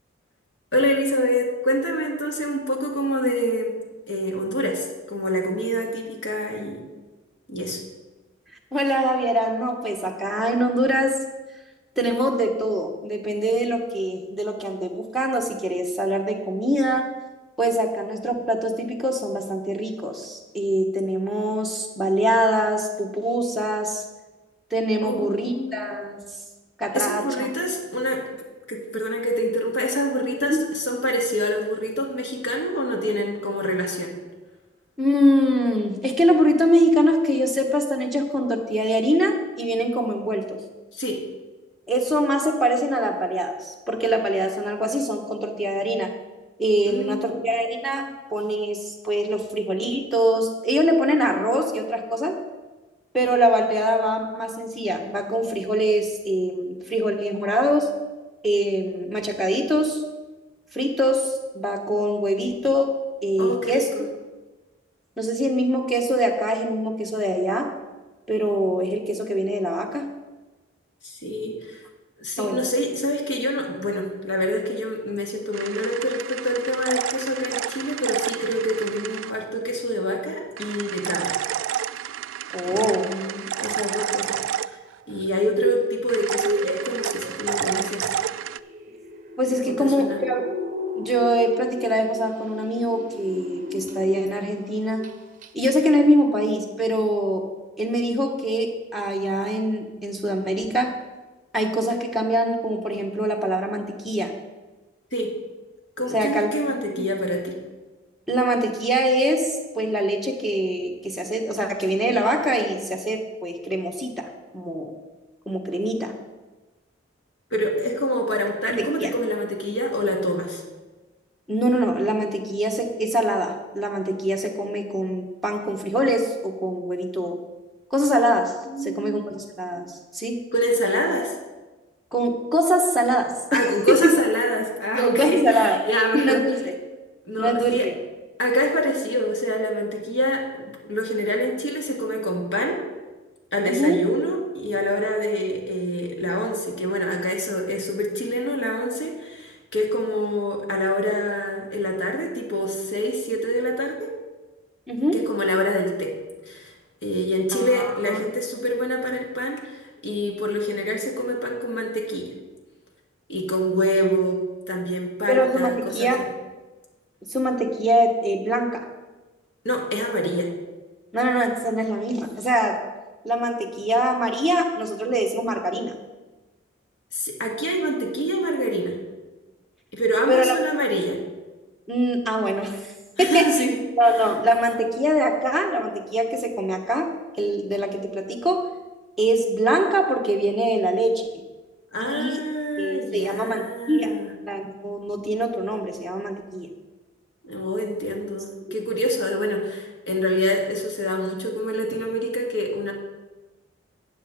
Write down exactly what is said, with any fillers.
Hola Elizabeth, cuéntame entonces un poco como de eh, Honduras, como la comida típica y, y eso. Hola Javiera, no, pues acá en Honduras tenemos de todo, depende de lo que, de lo que andes buscando. Si quieres hablar de comida, pues acá nuestros platos típicos son bastante ricos. Eh, tenemos baleadas, pupusas, tenemos Oh, burritas, esas catracha. burritas, una, que- perdona que te interrumpa, ¿esas burritas son parecidas a los burritos mexicanos o no tienen como relación? Mm, es que los burritos mexicanos que yo sepa están hechos con tortilla de harina y vienen como envueltos. Sí. Eso más se parecen a las baleadas, porque las baleadas son algo así, son con tortilla de harina. En una tortilla de Mm, harina pones pues los frijolitos, ellos le ponen arroz y otras cosas, pero la baleada va más sencilla, va con frijoles, eh, frijoles morados, eh, machacaditos, fritos, va con huevito, oh, eh, qué queso. rico. No sé si el mismo queso de acá es el mismo queso de allá, pero es el queso que viene de la vaca. Sí, Está sí, no bueno. sé, sabes que yo no, bueno, la verdad es que yo me siento muy ignorante respecto al tema del queso acá en Chile, pero sí creo que tenemos harto queso de vaca y de cabra. Oh. Em, esas dos cosas. Y hay otro tipo de queso fresco, no sé si tú lo conoces Pues es que o te como suena. yo, yo eh, practiqué la vez pasada con un amigo que, que está allá en Argentina, y yo sé que no es el mismo país, pero él me dijo que allá en, en Sudamérica hay cosas que cambian, como por ejemplo la palabra mantequilla. Sí. O ¿Cómo- sea, ¿Qué, acá qué mantequilla para ti? la mantequilla es pues la leche que, que se hace, o sea, que viene de la vaca y se hace pues cremosita, como, como cremita. Pero es como para untar, ¿cómo te Mantequilla. comes la mantequilla o la tomas? No, no, no, la mantequilla se- es salada. La mantequilla se come con pan con frijoles o con huevito. Cosas saladas. Se come con cosas saladas, ¿sí? ¿Con ensaladas? Con cosas saladas. Ah, con cosas saladas. Ah, Con ok. cosas saladas. Ya, Y no es mejor. dulce. No es No, sí, dulce. acá es parecido, o sea, la mantequilla, lo general en Chile se come con pan al Ujú. desayuno y a la hora de eh, la once, que bueno, acá eso es súper chileno, la once, que es como a la hora en la tarde, tipo seis siete de la tarde, que es como Ujú. la hora del té. Eh, y en Chile la Ah, gente es súper buena para el pan y por lo general se come pan con mantequilla y con huevo, también pero su palta, cosas así. mantequilla, su mantequilla es eh, blanca. No, es amarilla. No, no, no, esa no es la misma. O sea, la mantequilla María, nosotros le decimos margarina. Sí, aquí hay mantequilla y margarina, pero Pero ambas son la amarillas. Mm, ah, bueno. Sí. No, no, la mantequilla de acá, la mantequilla que se come acá, el de la que te platico, es blanca porque viene de la leche y Ah, eh, se ya. llama mantequilla. La- no, no tiene otro nombre, se llama mantequilla. No, entiendo. Qué curioso. Bueno, en realidad eso se da mucho como en Latinoamérica, que una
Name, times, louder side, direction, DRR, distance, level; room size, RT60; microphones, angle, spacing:
voice 1, 0.7-3.8 4.1-6.8 7.5-7.8 25.0-25.8 26.9-28.2 28.7-34.1 40.9-41.2 46.8-47.5 63.4-64.1 71.0-71.8 72.2-81.4 82.6-84.4 85.1-88.2 89.7-90.2 105.1-105.3 106.0-107.6 117.5-120.6 128.7-129.2 130.5-131.3 133.5-136.4 137.2-137.9 138.4-142.8 143.5-154.1 155.1-156.1 156.5-156.7 157.0-162.3 163.3-164.4 164.7-166.3 169.6-170.5 177.1-179.0 179.9-181.2 183.2-183.8 191.9-194.3 197.4-202.9, equal, 65° left, 1 dB, 1.9 m, -25 dB
voice 2, 8.7-11.2 12.0-17.0 17.6-24.0 24.7-26.2 26.8-27.5 30.5-30.6 35.0-40.6 41.9-46.1 46.6-52.4 53.1-57.9 58.4-60.0 60.7-62.9 63.2-63.9 65.2-67.7 68.3-70.1 72.4-72.6 82.5-83.1 89.4-90.5 91.0-95.1 95.5-97.5 97.8-100.9 101.5-104.3 106.1-106.5 108.3-114.9 115.5-116.1 118.8-119.1 121.5-127.4 127.9-130.4 132.1-133.6 133.9-134.1 135.0-135.8 136.1-136.5 137.4-137.9 143.7-144.0 154.9-155.2 157.5-158.2 165.3-166.2 167.3-168.9 171.1-173.0 173.2-176.0 180.3-180.5 181.9-182.9 183.2-183.7 184.0-188.7 189.2-191.3 192.0-192.4 192.8-194.2 194.5-196.7, equal, ahead, -1 dB, 1.1 m, -23 dB
sound 1, 75.5-79.3 80.6-85.2 86.1-88.6, right 10 dB, 85° right, 0.3 m, -30 dB
sound 2, 85.3-94.5 94.8-95.1 95.4-95.5, equal, 40° right, 0.7 m, -32 dB
13.0 x 8.6 x 3.7 m, 1.2 s
head